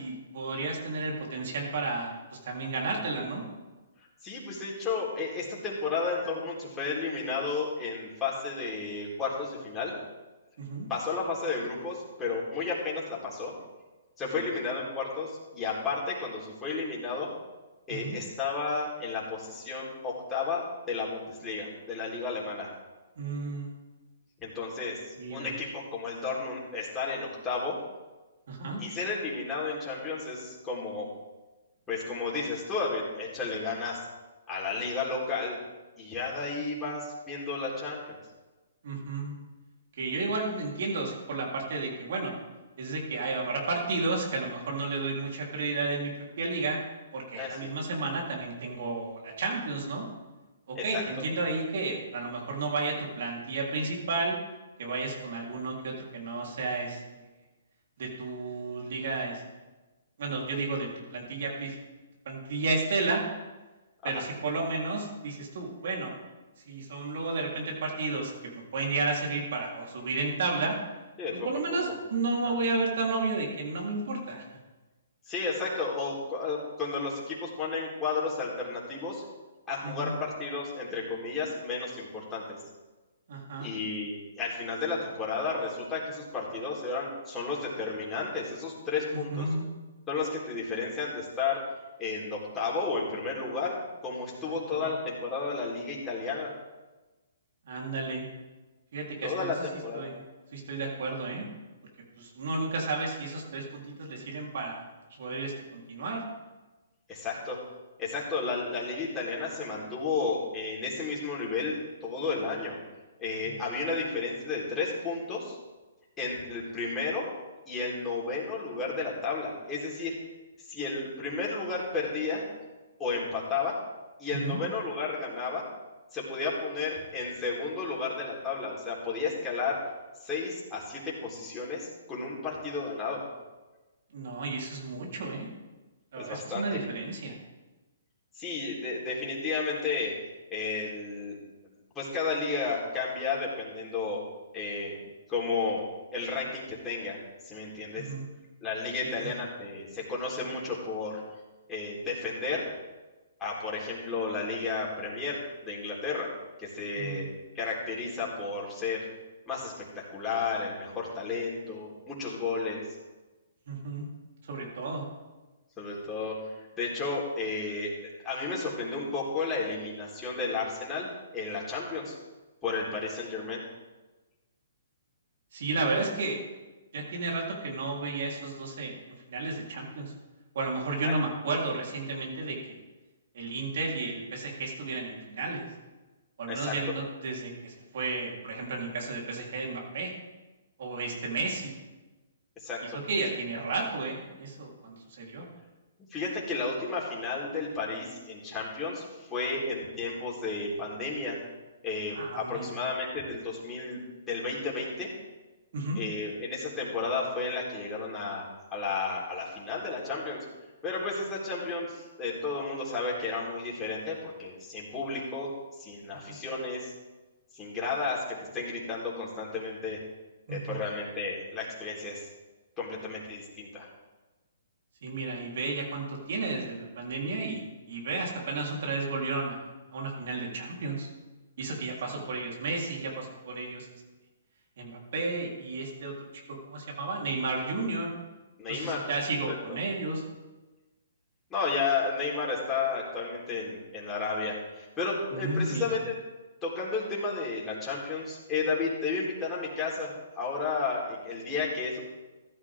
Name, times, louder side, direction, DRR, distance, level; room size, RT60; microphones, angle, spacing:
voice 1, 0.0-2.2 2.4-3.4 10.6-10.9 14.2-14.4 17.9-18.2 23.2-23.7 25.2-25.5 28.5-28.8 38.8-39.3 40.0-42.3 42.8-46.8 47.1-50.1 50.7-54.4 54.8-57.2 58.0-59.4 60.2-61.7 62.3-63.2 64.0-66.1 66.7-70.8 71.3-74.5 79.8-80.1 83.3-83.7 89.1-89.7 94.4-94.8 97.7-98.2 98.9-99.7 99.9-100.2 100.5-101.5 102.2-104.8 105.1-106.2 113.4-113.6 124.3-124.6 134.1-135.5 136.1-137.4 147.9-148.2 149.0-149.3 156.9-157.3 163.7-164.1 164.4-165.1 175.5-176.4 176.9-180.1 180.5-182.8 183.3-185.6 186.4-190.1 190.8-191.7 192.8-195.4 202.1-202.7 205.7-206.0 216.3-216.4 220.5-220.8 225.0-229.7 229.9-231.1 231.6-233.9 234.8-236.1 236.5-238.1 238.7-240.2 245.3-245.9, right 3 dB, 60° right, -1 dB, 3.9 m, -32 dB
voice 2, 4.2-10.0 10.9-13.5 14.2-17.3 17.9-22.7 24.4-25.0 25.3-27.8 28.8-31.1 31.9-34.0 34.5-35.6 36.0-38.2 47.3-47.7 50.7-51.0 64.0-64.2 71.2-71.8 72.4-72.5 75.3-79.2 79.7-82.6 83.6-89.5 90.1-91.6 92.0-96.5 99.2-100.1 107.1-107.6 108.0-112.8 113.2-115.6 116.2-117.3 117.7-120.2 120.7-122.5 123.0-123.8 124.2-125.7 126.1-129.8 130.2-133.2 136.2-136.8 138.3-140.2 140.5-141.4 141.9-144.2 144.5-145.0 145.3-145.9 146.1-147.2 147.4-148.1 148.6-151.2 151.7-152.7 153.4-156.3 156.6-157.3 157.5-159.1 159.5-162.8 165.8-167.9 168.2-172.2 172.6-173.6 181.0-181.2 186.5-186.7 192.6-192.8 196.1-201.4 201.8-204.0 204.3-205.1 205.9-210.4 210.8-216.9 217.5-220.0 220.5-222.2 222.8-223.9 232.2-232.3 238.6-239.1 239.5-239.8 241.5-246.2 246.6-252.0, left 4 dB, 15° left, -5 dB, 4.3 m, -32 dB
15.5 x 13.0 x 3.8 m, 1.2 s
hypercardioid pair, 135°, 0 cm